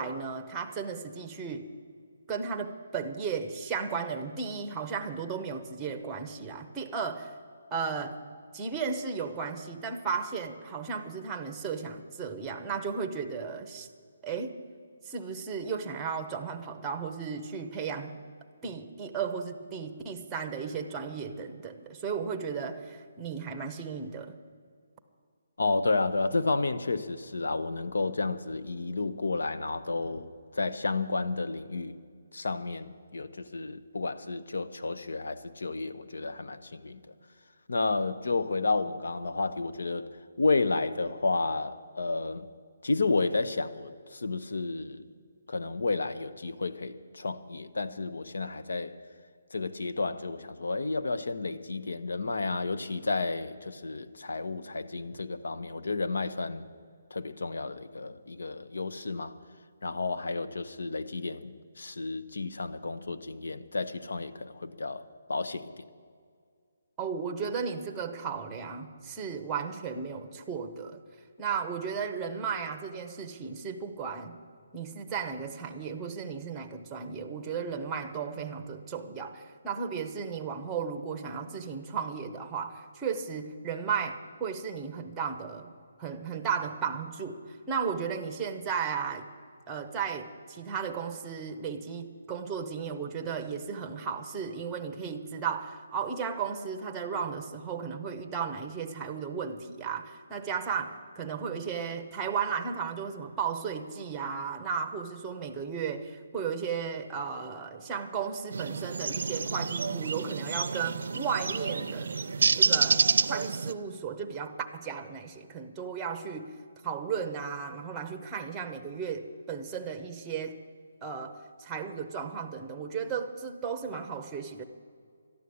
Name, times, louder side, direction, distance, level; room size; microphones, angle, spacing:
voice 1, 0.0-1.7 2.3-7.3 7.7-8.2 8.5-13.9 14.2-14.6 15.0-18.2 18.6-24.4 67.0-71.0 71.4-74.4 74.7-85.7 86.0-89.3 89.7-112.1 112.6-116.5 116.8-120.6 121.0-124.6, right 6 dB, 10° right, 0.7 m, -35 dB
voice 2, 25.6-32.0 32.3-37.0 37.7-40.1 40.4-42.5 42.8-45.0 45.5-49.0 49.5-56.7 57.1-59.3 59.8-65.8, left 3 dB, 85° left, 0.9 m, -31 dB
sound 1, 108.5-113.7, right 5 dB, 55° right, 0.5 m, -28 dB
13.0 x 11.0 x 8.5 m
hypercardioid pair, 175°, 0 cm